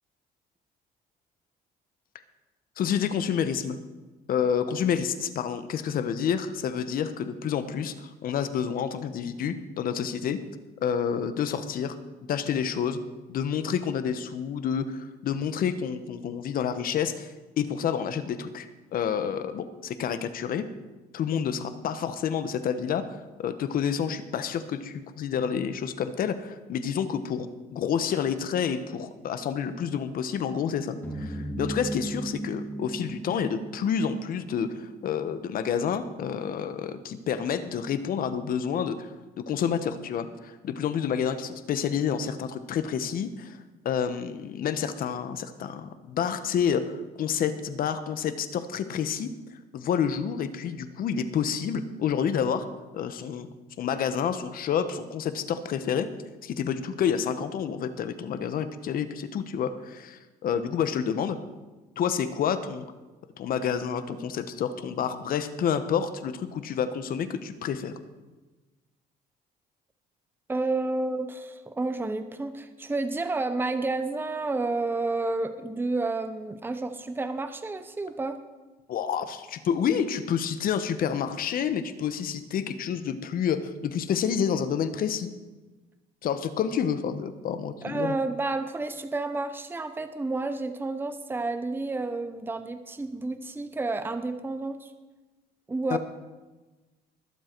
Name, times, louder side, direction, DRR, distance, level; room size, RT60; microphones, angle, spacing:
voice 1, 2.8-3.8 4.3-10.4 10.8-12.0 12.3-13.0 13.3-17.3 17.6-20.6 21.1-39.1 39.5-43.6 43.8-49.3 49.7-52.7 52.9-53.5 53.8-56.1 56.4-61.4 62.0-62.8 63.4-67.9 78.9-85.3 86.2-88.2 95.9-96.0, left 7 dB, 60° left, 11 dB, 1.1 m, -29 dB
sound 1, 31.0-35.4, right 1 dB, 10° left, 3.6 m, -36 dB
voice 2, 70.5-78.4 87.8-94.9 95.7-96.0, right 3 dB, 10° right, 9 dB, 0.8 m, -30 dB
21.0 x 7.6 x 4.6 m, 1.2 s
cardioid pair, 110°, 17 cm